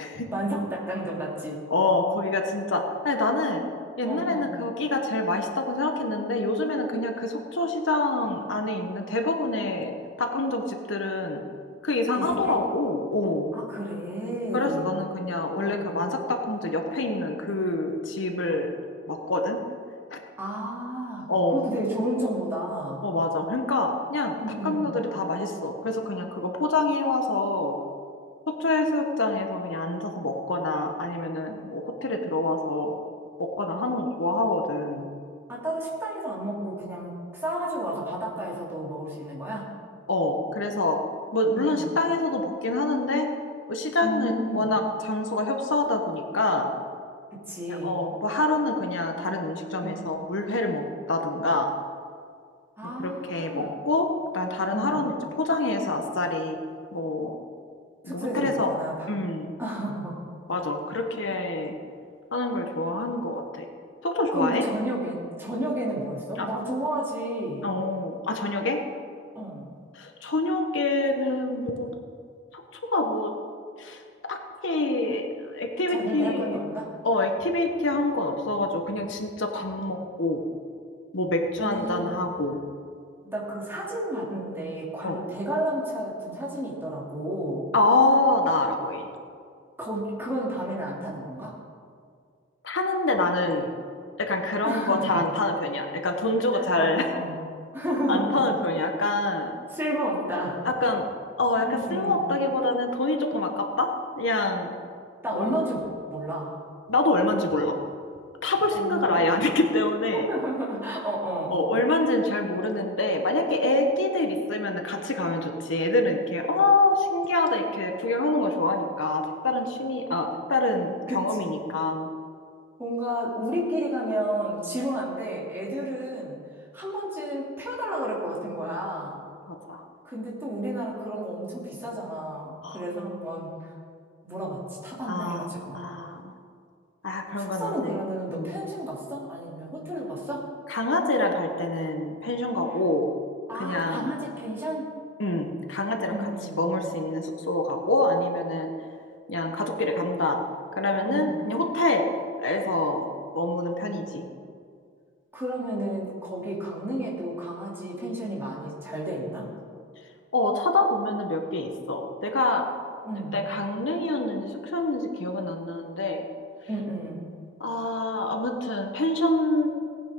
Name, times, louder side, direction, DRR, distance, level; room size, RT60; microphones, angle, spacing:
voice 1, 0.3-1.6 4.0-4.5 12.2-12.6 13.5-14.9 15.5-15.9 20.4-23.0 24.4-24.9 35.5-39.7 41.5-41.8 44.0-44.7 47.5-47.9 49.8-50.1 52.8-53.7 54.7-55.0 58.1-59.1 59.6-60.2 64.3-67.7 69.3-69.7 75.9-76.9 79.8-79.9 81.6-82.2 83.2-87.7 89.8-91.5 94.6-95.2 96.5-97.3 97.7-98.4 99.7-100.6 101.7-102.2 105.2-105.8 106.1-106.5 108.7-109.3 110.1-111.6 121.1-121.5 122.8-126.4 126.7-129.2 130.0-133.5 134.2-135.8 137.4-140.5 143.5-144.8 146.1-146.6 151.1-151.3 155.3-159.5 163.0-163.4 166.7-167.2, right 1 dB, 10° right, -5 dB, 3.0 m, -31 dB
voice 2, 1.7-3.6 4.0-11.4 11.8-13.5 14.5-18.7 19.1-19.6 20.1-20.2 21.3-21.6 23.0-27.8 28.5-33.0 33.4-35.1 40.1-41.0 41.3-43.3 43.7-46.7 47.7-51.7 52.8-56.6 56.9-57.3 58.0-58.7 59.1-59.5 60.5-61.7 62.3-63.7 64.0-64.6 66.4-66.5 67.6-68.8 69.9-72.0 72.5-73.3 73.8-74.0 74.3-75.3 75.5-76.5 77.0-80.4 81.1-82.6 85.0-85.2 87.7-89.1 92.6-93.7 94.2-97.1 98.1-99.5 100.6-101.1 101.4-103.9 104.2-104.7 105.3-105.5 106.9-107.8 108.4-110.3 111.5-122.1 129.5-129.8 132.6-132.8 135.0-136.3 137.0-137.9 138.3-138.5 140.7-143.1 143.5-144.1 145.2-146.2 146.6-148.7 149.3-150.4 150.8-152.0 152.4-153.1 153.3-154.3 160.3-162.7 163.3-166.2 167.6-169.7, left 2 dB, 80° left, 4 dB, 1.2 m, -26 dB
18.0 x 9.6 x 3.8 m, 2.2 s
head